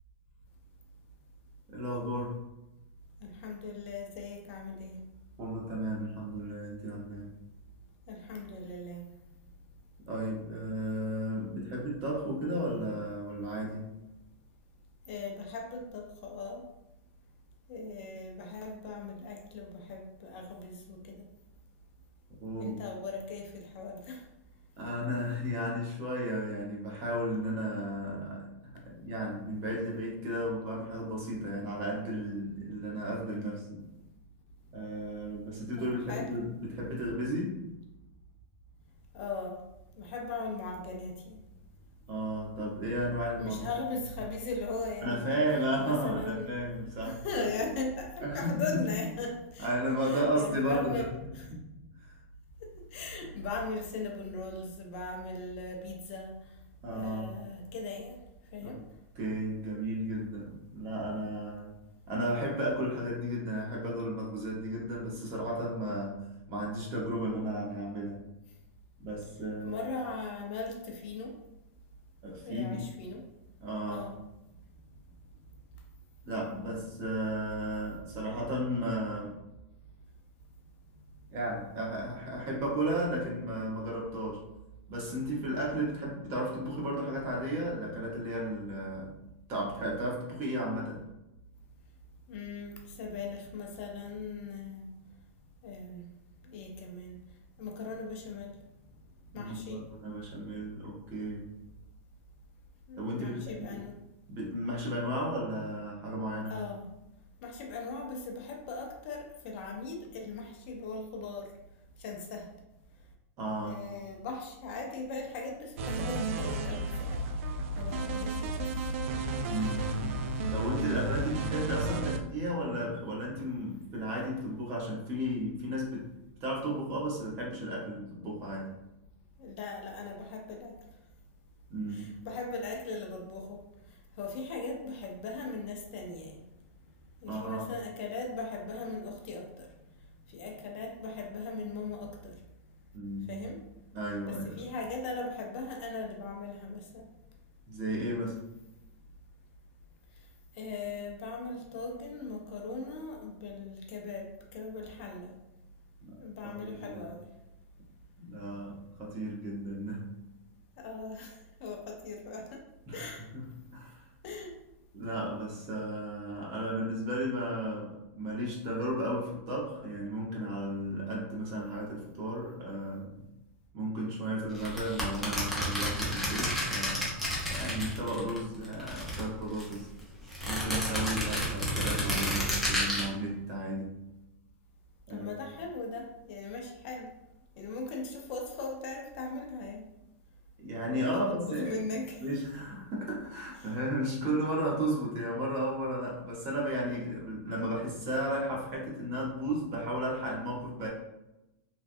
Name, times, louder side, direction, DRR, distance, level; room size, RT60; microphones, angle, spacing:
voice 1, 1.7-2.4 5.4-7.3 10.0-13.9 22.4-22.8 24.8-33.9 34.7-37.6 42.1-43.7 45.0-47.5 48.2-48.8 49.6-51.1 51.5-51.7 51.9-52.0 56.8-57.4 58.6-58.7 59.1-61.7 62.1-68.2 69.0-69.8 72.2-72.9 73.6-74.1 76.2-79.4 81.3-84.5 84.9-89.2 89.5-91.0 99.3-101.5 103.0-103.8 104.3-106.6 113.4-113.9 119.5-126.1 126.4-128.7 131.7-132.1 137.3-137.8 142.9-143.4 143.9-144.6 147.7-148.4 156.0-156.2 156.4-157.1 158.2-160.1 162.9-163.5 163.7-164.0 164.9-173.3 173.7-177.2 177.5-179.9 180.4-184.0 185.1-185.3 190.6-191.9 192.2-200.9, right 1 dB, 35° right, -2 dB, 0.9 m, -34 dB
voice 2, 3.2-5.0 8.1-9.1 15.1-16.6 17.7-21.3 22.6-24.2 35.8-36.3 39.1-39.6 40.0-41.4 43.4-45.4 45.8-46.5 47.0-49.7 50.0-51.1 51.3-51.5 52.6-56.3 56.9-58.2 58.5-58.8 69.6-71.3 72.4-73.2 73.9-74.2 92.3-94.9 95.6-96.1 96.4-97.2 97.6-98.6 99.3-99.9 102.9-104.0 106.5-106.9 107.4-111.5 112.0-112.5 113.6-117.3 117.8-118.8 129.4-130.8 131.9-133.6 134.2-136.4 137.2-139.7 140.3-142.4 143.3-143.6 144.3-147.0 150.5-155.4 156.2-157.3 160.8-162.6 162.9-163.3 164.2-164.5 185.1-187.1 187.6-189.8 190.9-192.2 193.6-193.8, left 3 dB, 50° left, 2 dB, 0.5 m, -39 dB
sound 1, 115.8-122.2, right 2 dB, 60° right, 0.3 m, -32 dB
sound 2, 174.6-178.4 178.6-179.8 180.3-183.1, equal, ahead, 0.6 m, -31 dB
3.1 x 2.3 x 2.5 m, 0.91 s
supercardioid pair, 155°, 8 cm